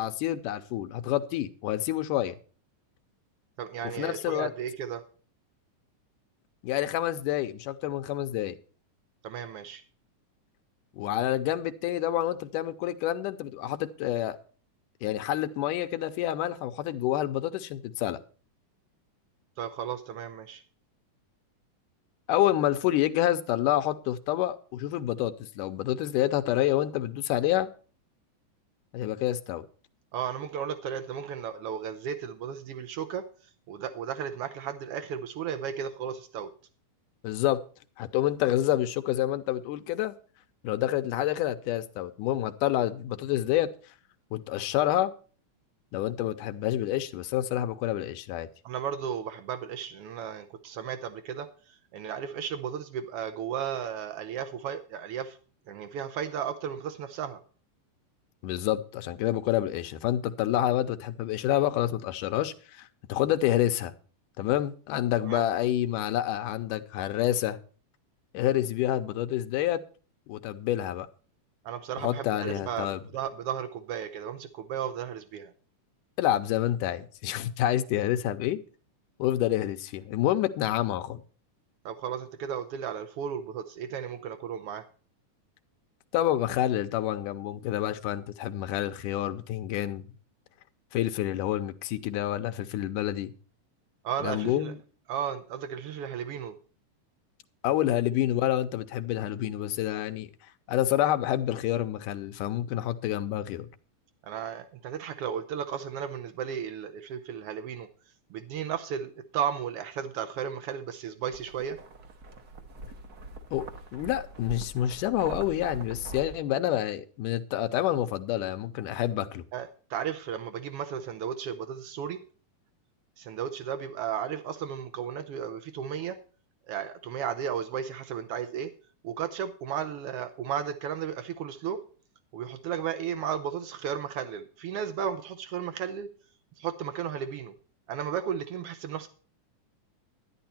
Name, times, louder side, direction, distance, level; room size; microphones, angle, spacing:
voice 1, 0.0-2.3 4.0-4.5 6.6-8.6 11.0-14.4 15.0-18.2 22.3-27.7 28.9-29.7 37.2-37.6 38.0-40.1 40.6-43.7 44.3-45.1 45.9-48.5 58.4-63.9 64.4-67.6 68.3-69.8 70.3-71.1 72.0-73.0 76.2-78.6 79.2-81.2 86.1-90.1 90.9-93.3 94.2-94.8 97.6-100.3 100.7-103.7 113.5-113.7 113.9-119.4, left 13 dB, 90° left, 2.3 m, -28 dB
voice 2, 3.6-5.0 9.2-9.8 19.6-20.6 30.1-33.3 33.7-36.5 48.6-55.4 55.7-57.4 65.2-65.4 71.6-75.5 81.8-84.8 94.0-94.7 95.1-96.6 104.2-107.9 108.3-111.8 119.5-122.2 123.2-126.2 126.7-128.7 129.0-131.8 132.3-136.1 136.6-137.5 137.9-139.1, right 8 dB, 90° right, 1.3 m, -34 dB
sound 1, 111.3-116.3, right 2 dB, 70° right, 0.9 m, -43 dB
11.5 x 10.5 x 4.3 m
omnidirectional pair, 3.6 m